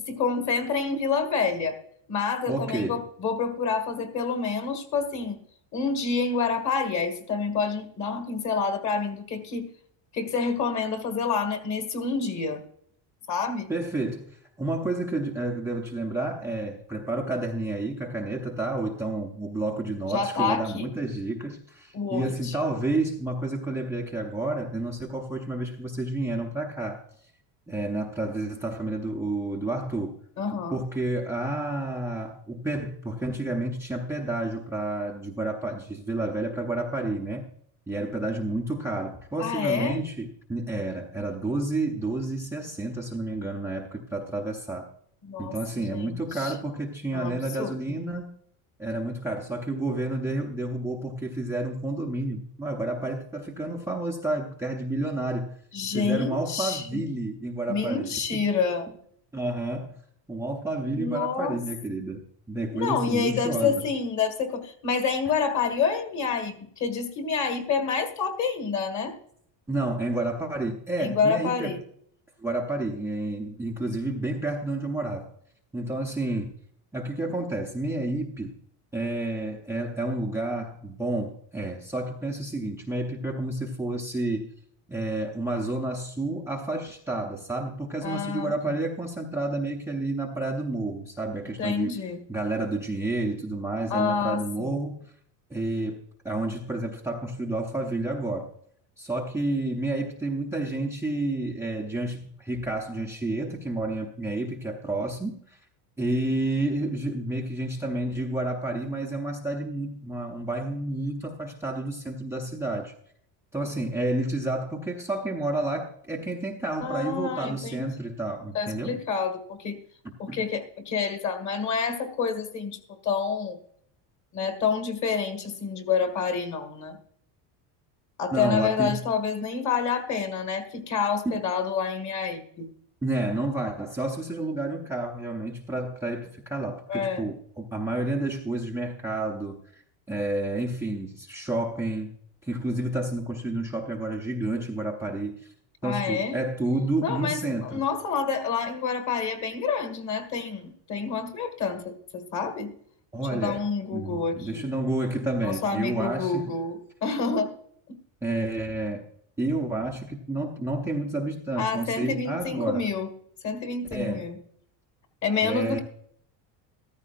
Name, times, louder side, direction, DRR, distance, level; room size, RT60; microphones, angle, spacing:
voice 1, 0.1-1.8 2.1-5.4 5.7-9.7 10.1-12.6 13.3-13.7 20.1-20.9 21.9-22.6 30.4-30.8 39.4-40.0 45.2-46.6 47.1-47.7 55.7-57.0 57.7-58.9 60.9-61.6 62.7-69.1 71.0-71.8 88.0-88.8 91.6-92.2 93.9-94.7 116.8-117.8 118.5-119.8 120.2-123.6 124.3-127.0 128.2-132.7 136.9-137.3 145.8-146.4 147.0-152.7 153.3-154.7 155.4-157.5 157.9-158.0 161.6-163.1 163.4-164.4 165.2-165.8, left 5 dB, 40° left, 7 dB, 1.9 m, -28 dB
voice 2, 2.5-3.0 13.7-27.1 27.7-30.2 30.7-37.5 37.9-44.9 45.4-48.3 48.8-55.5 55.9-58.4 59.3-60.0 60.3-63.8 69.7-71.8 72.4-75.3 75.7-76.6 76.9-78.5 78.9-84.5 84.9-92.0 92.3-95.1 95.5-98.5 99.0-105.6 106.0-112.9 113.5-119.0 120.3-120.4 128.3-129.0 131.3-131.4 133.0-139.6 140.1-142.2 142.4-145.5 145.8-147.8 153.1-153.6 153.9-156.5 158.2-159.1 159.4-162.9 163.9-164.3 165.4-165.8, right 2 dB, 5° right, 0 dB, 0.5 m, -30 dB
14.5 x 14.0 x 2.5 m, 0.65 s
cardioid pair, 165°, 45 cm